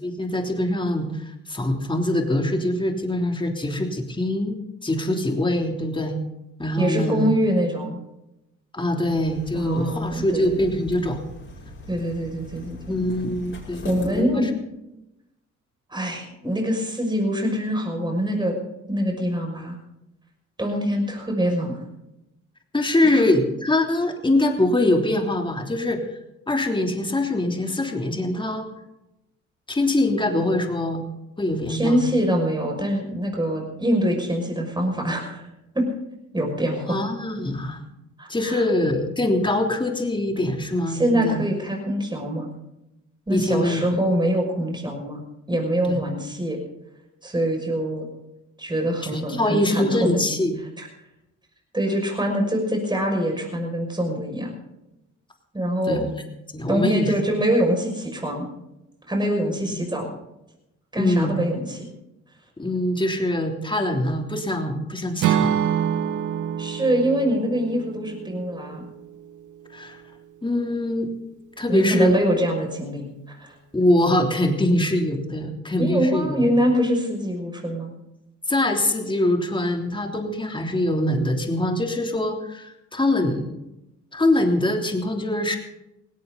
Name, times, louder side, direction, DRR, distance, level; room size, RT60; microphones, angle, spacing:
voice 1, 0.0-6.2 6.6-7.4 8.7-11.2 12.9-14.5 22.7-26.0 26.5-28.7 29.7-31.0 31.4-32.0 36.9-37.8 38.3-41.4 43.3-43.8 45.8-46.1 49.1-50.5 55.9-56.1 56.5-57.4 59.7-59.8 61.0-61.4 62.6-65.5 69.7-70.0 70.4-71.1 71.6-72.1 73.7-76.6 78.5-83.5 84.1-85.6, left 1 dB, 15° left, 3 dB, 3.2 m, -23 dB
voice 2, 6.8-8.0 9.5-10.6 11.9-12.8 13.8-14.5 15.9-18.5 18.9-19.7 20.6-21.8 23.1-23.2 31.7-35.5 35.7-35.9 36.3-37.0 38.2-38.6 40.9-42.5 43.3-45.2 45.5-46.6 47.2-48.0 48.6-50.2 51.7-54.5 55.5-56.0 56.7-58.4 59.1-60.1 60.9-61.8 66.6-68.8 71.7-73.1 73.4-73.5 75.8-77.9, equal, 15° right, 1 dB, 6.1 m, -24 dB
sound 1, 9.1-14.2, left 2 dB, 40° left, 6.3 m, -41 dB
Acoustic guitar / Strum, 65.2-69.3, right 9 dB, 85° right, 1.2 m, -26 dB
18.5 x 17.5 x 4.0 m, 0.90 s
cardioid pair, 90°, 30 cm